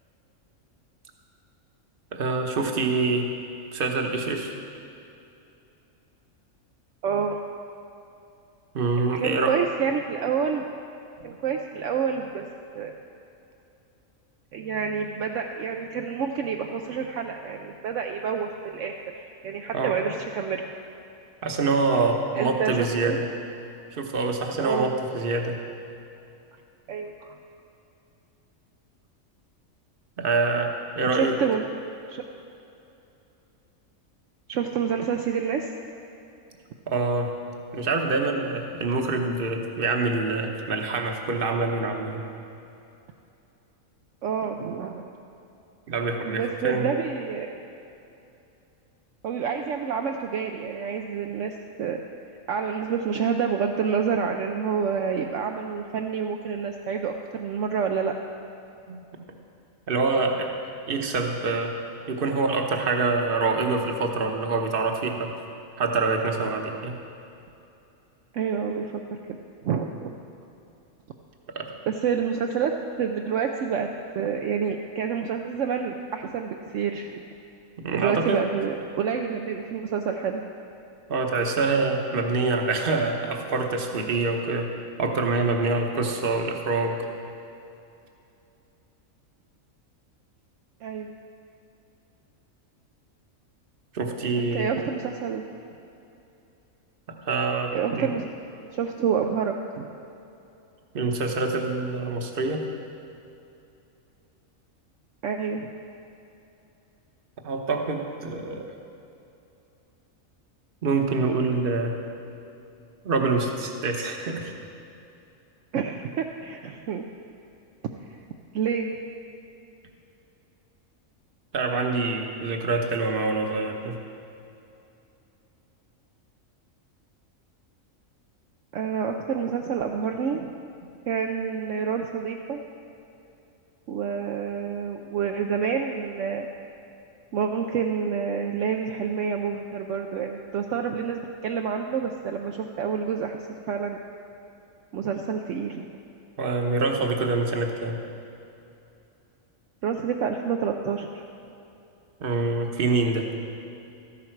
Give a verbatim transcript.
آه، شفتي مسلسل ايش ايش؟ اه، مم، كان ايه رأيك؟ كويس يعني في الأول. كان كويس في الأول بس يعني بدأ، يعني كان ممكن يبقى خمستاشر حلقة، يعني بدأ يبوخ في الآخر، يعني حتى ما اه، قدرتش أكمله. حاسس ان هو أنت مط شفته؟ بزيادة. شفته اه، بس حاسس ان هو اه، مط بزيادة. أيوة. آه، ايه شفت رأيك؟ م... ش... شفت مسلسل سيد الناس؟ اه، مش عارف، دايما المخرج بي- بيعمل ملحمة في كل عمل من عمله. اه، لا، بيح- بس ده بيحطين. بي... هو بيبقى عايز يعمل عمل تجاري، يعني عايز الناس ت- أعلى نسبة مشاهدة، بغض النظر عن إن هو يبقى عمل فني وممكن الناس تعيده أكتر من مرة ولا لأ. اللي هو يكسب، آه، يكون هو أكتر حاجة رائجة في الفترة اللي هو بيتعرض فيها، حتى لو يتنسى بعدين يعني. أيوة، هو بيفكر كده. بس المسلسلات دلوقتي بقت، يعني كانت المسلسلات زمان أحسن بكتير. دلوقتي بقت أعتقد قليل لما بيبقى فيه مسلسل حلو. اه تحسها مبنية على أفكار تسويقية وكده، أكتر ما هي مبنية على القصة والإخراج. أيوة. أنت شفتي؟ إيه أكتر مسلسل آه إيه أكتر مسلسل شفته وأبهرك؟ المسلسلات المصرية. أيوة. أعتقد آه، ممكن نقول آه، راجل وست ستات. ليه؟ تعرف، عندي ذكريات حلوة معاه وأنا صغير كده. أنا أكتر مسلسل أبهرني كان نيران صديقة، و... وزمان ممكن ليالي الحلمية مبهر برضو، يعني كنت بستغرب ليه الناس بتتكلم عنه، بس لما شفت أول جزء حسيته فعلا مسلسل تقيل. وميران صديقي ده من سنة كام؟ نيران صديقة ألفين وتلتاشر. مم، في مين ده؟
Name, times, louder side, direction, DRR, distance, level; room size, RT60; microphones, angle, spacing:
voice 1, 2.1-3.3 3.7-4.5 8.7-9.6 19.7-20.1 21.4-23.3 23.9-25.6 30.2-31.4 36.9-37.3 37.7-42.2 45.9-46.9 58.9-59.0 59.9-60.5 60.9-61.8 62.1-65.3 65.8-67.0 71.5-71.7 77.8-78.4 81.1-84.7 85.0-87.1 93.9-94.7 97.1-98.2 100.9-102.7 107.4-108.7 110.8-112.0 113.0-114.5 121.5-124.0 146.4-148.0 152.2-153.3, right 3 dB, 45° right, 3 dB, 1.1 m, -26 dB
voice 2, 7.0-7.4 9.2-10.6 11.2-12.5 12.7-12.9 14.5-20.7 22.3-23.2 24.6-24.9 26.9-27.3 31.1-31.7 32.1-32.2 34.5-35.7 44.2-45.1 46.2-47.5 49.2-52.0 52.5-58.1 68.3-69.0 69.6-70.1 71.9-73.9 74.2-77.2 77.9-80.4 90.8-91.1 94.4-95.4 97.7-98.3 98.6-99.9 105.2-105.7 115.7-117.1 118.5-118.9 128.7-130.5 131.1-132.6 133.9-136.5 137.3-143.4 143.7-144.0 144.9-145.9 149.8-151.2, right 7 dB, 70° right, 3 dB, 0.9 m, -28 dB
13.5 x 11.0 x 4.5 m, 2.8 s
omnidirectional pair, 1.4 m